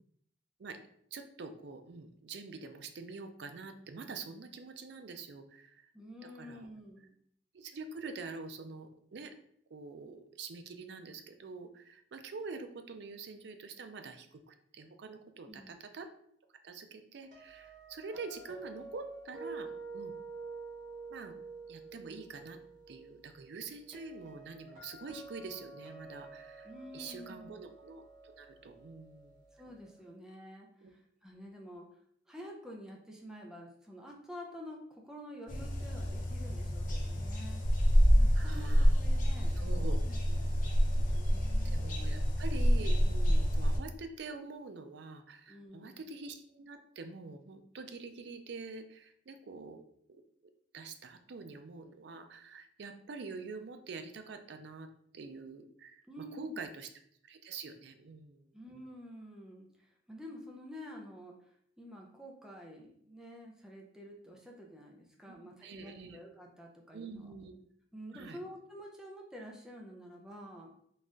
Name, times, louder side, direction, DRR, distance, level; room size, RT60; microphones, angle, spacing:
voice 1, 1.1-5.9 6.2-6.7 7.5-9.3 9.7-16.1 16.6-20.1 21.1-21.3 21.7-22.6 22.9-29.4 30.8-30.9 38.4-39.0 39.5-40.0 41.6-49.8 50.1-50.2 50.7-54.9 55.1-56.9 57.2-58.4 65.6-66.2 66.9-67.6 68.1-68.4, right 4 dB, 65° right, 7 dB, 0.4 m, -46 dB
voice 2, 5.9-7.2 15.5-15.7 26.6-27.6 29.5-32.0 32.3-37.9 38.2-39.7 40.0-41.9 45.5-46.0 56.1-56.6 58.5-67.3 67.9-70.7, equal, 5° right, -1 dB, 0.5 m, -49 dB
sound 1, 17.3-30.2, right 4 dB, 45° right, 1.0 m, -49 dB
sound 2, 35.5-43.8, equal, 45° left, 0.8 m, -28 dB
4.0 x 2.4 x 3.7 m, 0.68 s
head